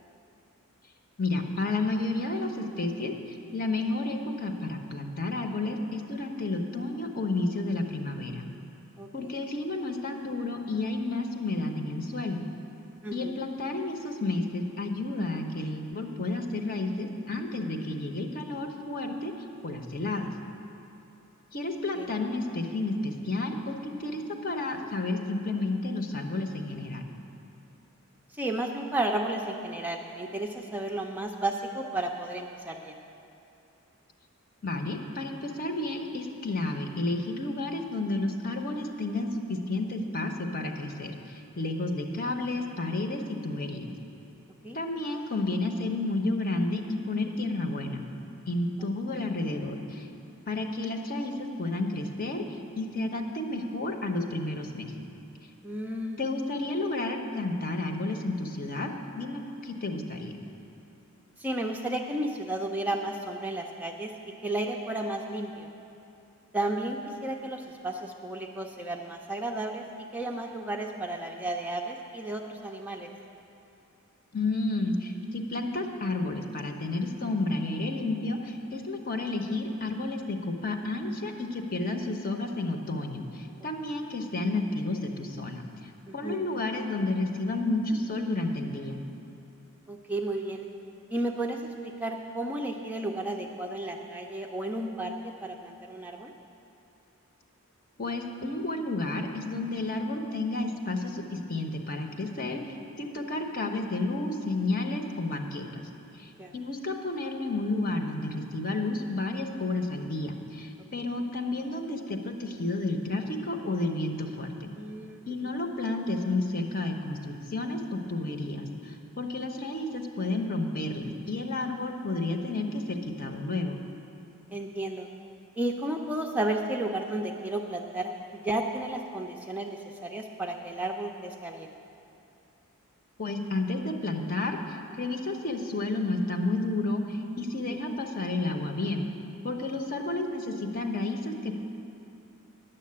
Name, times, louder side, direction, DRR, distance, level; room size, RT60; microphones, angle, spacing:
voice 1, 1.2-8.5 9.1-12.4 13.1-19.3 19.6-20.3 21.5-27.0 34.6-43.9 44.7-48.1 48.5-50.1 50.5-52.4 52.8-54.9 56.2-58.9 59.1-60.3 74.3-89.0 98.0-105.9 106.2-114.7 115.3-123.8 133.2-139.1 139.4-141.6, left 2 dB, 40° left, 4 dB, 0.8 m, -31 dB
voice 2, 9.0-9.3 13.0-13.4 21.9-22.2 28.3-33.0 44.6-44.8 55.6-56.2 61.4-64.1 64.4-65.7 66.5-69.8 70.1-73.1 83.6-83.7 86.1-86.5 89.9-90.7 91.1-96.3 103.2-103.3 106.4-106.5 111.0-111.1 114.8-115.2 124.5-125.1 125.6-131.7 137.9-138.0, right 1 dB, 10° right, 1 dB, 0.4 m, -33 dB
10.0 x 6.7 x 8.5 m, 2.7 s
head